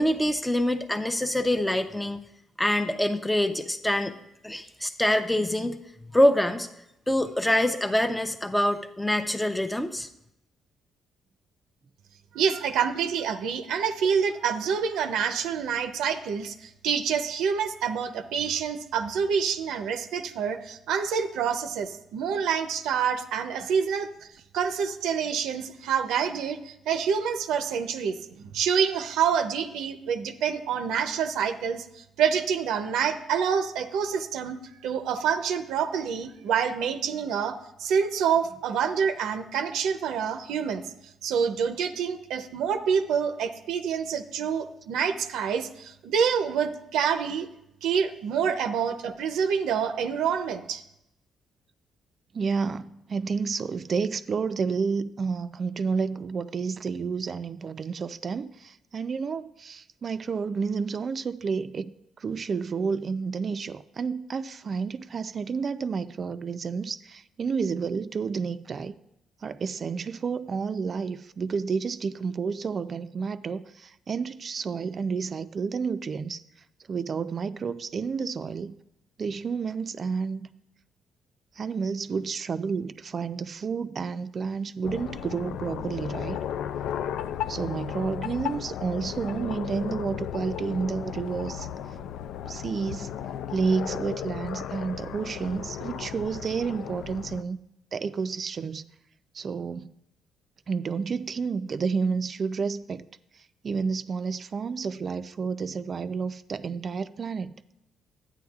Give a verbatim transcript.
Communities limit unnecessary lighting and encourage stand, stargazing programs to raise awareness about natural rhythms. Yes, I completely agree, and I feel that observing our natural night cycles teaches humans about the patience, observation, and respect for unseen processes. Moonlight stars and a seasonal constellations have guided the humans for centuries, showing how deeply we depend on natural cycles. Protecting the night allows ecosystem to uh, function properly while maintaining a sense of uh, wonder and connection for our humans. So, don't you think if more people experience a true night skies, they would carry care more about uh, preserving the environment? Yeah, I think so. If they explore, they will uh, come to know like what is the use and importance of them. And you know, microorganisms also play a crucial role in the nature. And I find it fascinating that the microorganisms, invisible to the naked eye, are essential for all life because they just decompose the organic matter, enrich soil, and recycle the nutrients. So without microbes in the soil, the humans and animals would struggle to find the food and plants wouldn't grow properly, right? So microorganisms also maintain the water quality in the rivers, seas, lakes, wetlands, and the oceans, which shows their importance in the ecosystems. So, don't you think the humans should respect even the smallest forms of life for the survival of the entire planet?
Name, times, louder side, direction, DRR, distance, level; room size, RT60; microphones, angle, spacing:
voice 1, 0.0-2.2 2.6-4.1 4.4-5.8 6.1-6.7 7.1-10.1, left 1 dB, 5° left, 7 dB, 0.5 m, -25 dB
voice 2, 12.3-24.1 24.5-40.8 41.2-47.5 47.8-50.8, right 7 dB, 85° right, 7 dB, 0.6 m, -27 dB
voice 3, 52.3-68.9 69.4-76.4 76.9-78.8 79.2-80.5 81.6-86.4 87.5-91.7 92.5-93.1 93.5-97.6 97.9-98.8 99.3-99.9 100.7-103.0 103.6-107.5, right 5 dB, 45° right, 12 dB, 0.4 m, -30 dB
sound 1, 84.8-97.4, left 10 dB, 80° left, 0.3 m, -35 dB
11.5 x 9.3 x 2.4 m, 0.83 s
cardioid pair, 90°, 0 cm